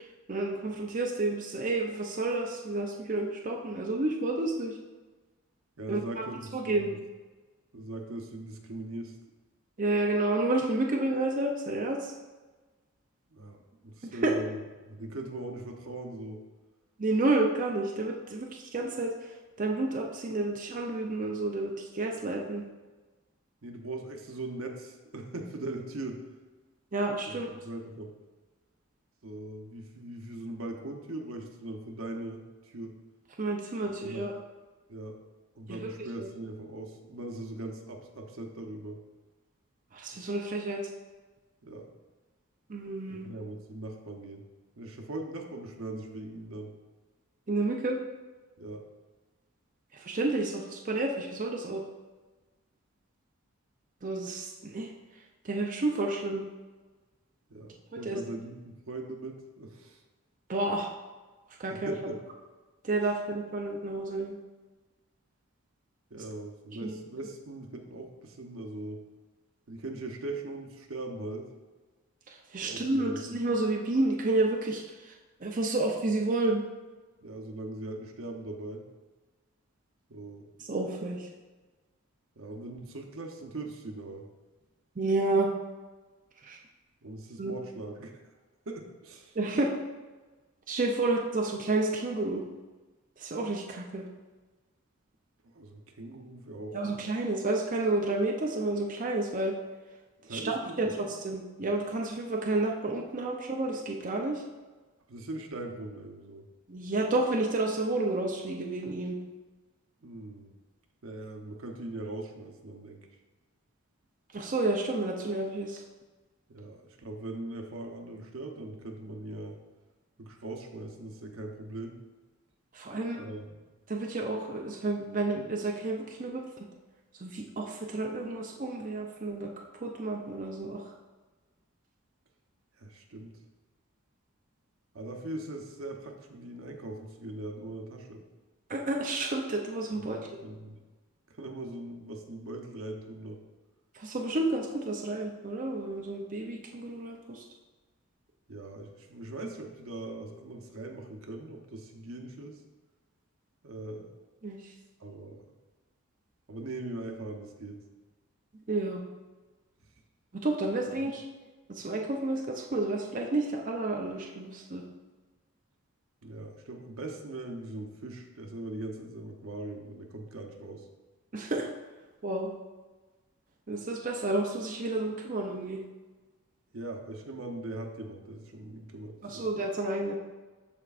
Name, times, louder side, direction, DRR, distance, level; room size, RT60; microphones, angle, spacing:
voice 1, 0.0-4.8 5.9-6.2 6.5-6.9 9.8-12.1 14.2-14.3 17.0-22.6 26.9-27.5 33.4-34.3 35.7-35.9 36.2-36.3 39.9-40.9 42.7-43.3 47.5-48.0 49.9-51.8 54.0-54.9 55.4-56.4 58.0-58.2 60.5-60.9 61.6-61.9 62.8-64.3 66.8-66.9 72.3-75.1 75.4-76.6 80.6-81.3 85.0-85.5 86.4-86.6 87.4-87.5 89.3-89.7 90.7-92.4 93.2-94.0 96.7-99.5 100.3-104.4 106.7-109.2 114.3-115.8 122.7-123.2 123.9-126.4 127.1-129.5 129.8-130.9 138.7-140.4 143.9-147.4 154.4-154.7 158.7-159.0 160.4-161.2 161.7-164.8 171.3-171.7 172.2-172.5 173.7-175.8 179.2-180.1, right 2 dB, 40° right, 0 dB, 0.6 m, -30 dB
voice 2, 5.8-6.9 7.7-9.2 13.3-16.4 23.6-26.2 27.2-28.1 29.2-32.9 34.0-34.3 34.9-35.2 35.5-39.0 41.6-41.9 43.1-44.5 44.8-46.7 48.6-48.8 57.5-60.0 61.7-62.2 66.1-69.0 69.7-71.5 72.6-73.4 77.2-78.8 80.1-80.5 82.4-84.3 87.0-88.3 88.7-89.4 95.4-96.8 100.2-100.9 105.1-106.5 110.0-110.5 111.0-113.1 116.5-119.6 120.2-122.0 123.1-123.6 132.8-133.4 134.9-138.2 139.9-140.8 141.4-143.4 148.5-152.6 153.6-154.1 155.0-155.4 156.5-157.8 166.2-170.9 176.7-179.5, right 2 dB, 75° right, 3 dB, 0.9 m, -40 dB
12.5 x 4.5 x 2.5 m, 1.3 s
head